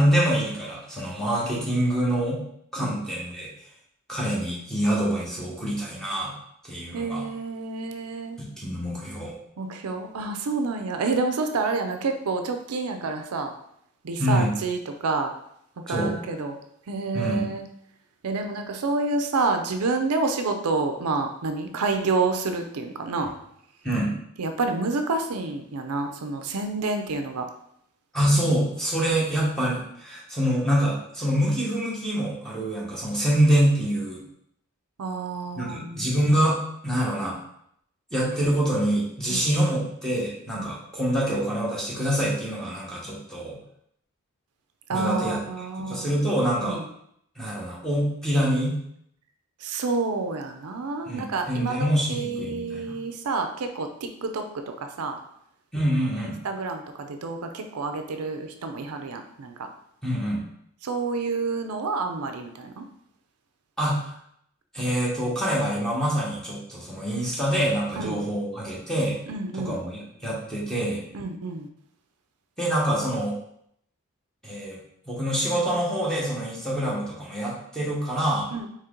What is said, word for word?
何でもいいから、そのマーケティングの観点で彼にいいアドバイスを送りたいなっていうのが直近の目標。目標あ、そうなんや。え、でもそしたらあれやな、結構直近やからさ、リサーチとか分からんけど、へえ、え、でもなんかそういうさ、自分でお仕事を、まあ何、開業するっていうかな、うん、やっぱり難しいんやな、その宣伝っていうのが。あ、そう、それやっぱりそのなんかその向き不向きもあるやんか、その宣伝っていうあなんか自分がなんやろな、やってることに自信を持ってなんかこんだけお金を出してくださいっていうのがなんかちょっと苦手やったりとかすると、なんかなんやろな、大っぴらに、そうやな。うなんん、か宣今伝をしにくいみたいな。時さ、結構 TikTok とかさ、うんうんうインスんタグラムとかで動画結構上げてる人もいはるやん。なんか、うんうん。そういうのはあんまりみたいな。あ、えーと、彼が今まさにちょっとそのインスタでなんか情うん報を上げうてとかんもややってて、うんうんで、なんかその、えー僕の仕事の方でそのインスタグラムとかもやってるから、うん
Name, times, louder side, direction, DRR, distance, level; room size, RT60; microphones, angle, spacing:
voice 1, 0.0-2.4 2.7-3.5 4.1-6.3 6.6-7.3 8.4-9.3 14.2-14.5 15.9-16.2 17.1-17.5 23.8-24.1 28.1-34.2 35.6-36.6 36.8-37.4 38.1-43.6 44.9-45.4 45.8-46.8 47.4-48.7 51.1-53.0 55.7-56.4 60.0-60.4 63.8-64.1 64.7-69.2 69.6-71.0 72.6-73.3 74.4-74.8 75.1-78.5, equal, 5° left, -6 dB, 1.2 m, -25 dB
voice 2, 6.9-8.4 9.6-13.5 14.0-15.3 15.9-16.6 16.9-17.6 18.2-23.3 24.4-27.5 35.0-36.0 39.3-39.5 40.6-40.7 44.9-46.3 46.6-46.9 49.6-55.2 56.4-59.7 60.8-62.8 68.0-68.3 69.3-69.8 71.1-71.7 78.5-78.7, right 3 dB, 90° right, 6 dB, 0.5 m, -28 dB
4.4 x 3.0 x 3.8 m, 0.72 s
head